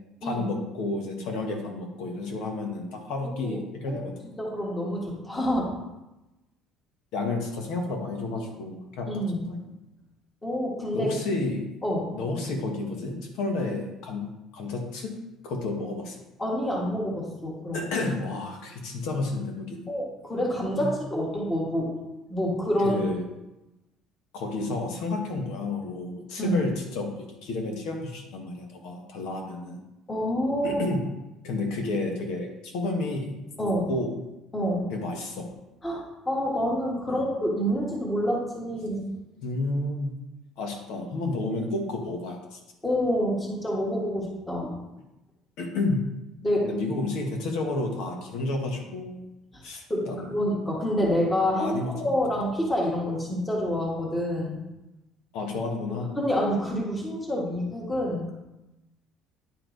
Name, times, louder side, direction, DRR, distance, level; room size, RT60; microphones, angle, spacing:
voice 1, 0.2-4.1 7.1-9.6 10.9-11.6 12.1-14.3 14.5-15.1 15.4-16.2 17.7-19.9 20.8-20.9 22.8-23.3 24.3-29.8 30.6-31.1 31.4-33.3 33.6-34.2 34.9-35.5 37.1-37.2 39.4-40.1 40.6-42.6 45.6-46.0 46.6-49.2 49.6-50.3 51.6-52.1 55.3-56.2, left 2 dB, 75° left, 2 dB, 1.6 m, -31 dB
voice 2, 3.2-3.6 3.9-4.0 4.4-5.7 9.1-9.5 10.4-11.1 11.8-12.2 16.4-17.8 19.9-21.9 22.3-23.0 26.4-26.6 30.1-30.8 33.6-33.9 34.5-34.9 35.8-39.1 42.8-44.7 46.4-46.7 49.5-49.6 49.9-54.6 56.1-58.3, equal, 15° left, -3 dB, 1.7 m, -27 dB
10.0 x 4.3 x 4.0 m, 0.98 s
cardioid pair, 125°, 0 cm